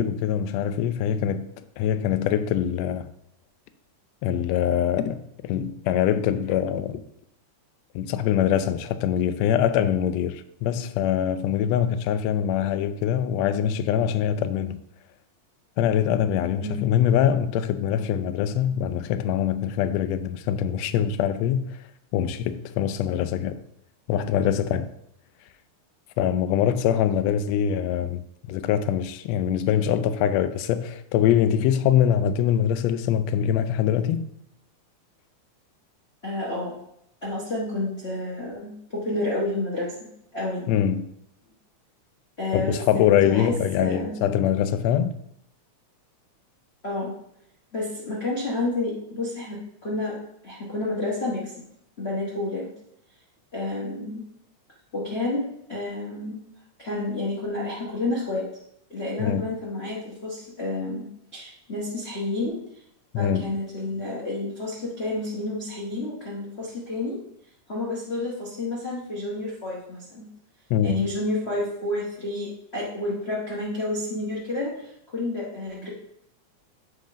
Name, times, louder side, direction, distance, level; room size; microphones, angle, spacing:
voice 1, 0.0-1.5 1.8-3.1 4.2-7.0 7.9-14.8 15.8-21.8 22.1-23.6 24.1-24.9 26.2-28.2 28.5-34.3 40.7-41.1 42.5-45.1 59.2-59.4 63.1-63.5 70.7-71.1, left 9 dB, 80° left, 1.5 m, -23 dB
voice 2, 36.2-36.8 37.2-40.7 42.4-44.2 46.8-47.1 47.7-50.2 50.4-51.7 52.0-52.7 53.5-54.2 54.9-56.4 56.8-58.4 58.9-61.1 61.3-62.6 63.1-67.2 67.7-70.3 70.8-75.9, left 2 dB, 60° left, 0.6 m, -30 dB
7.7 x 3.6 x 5.0 m
omnidirectional pair, 3.4 m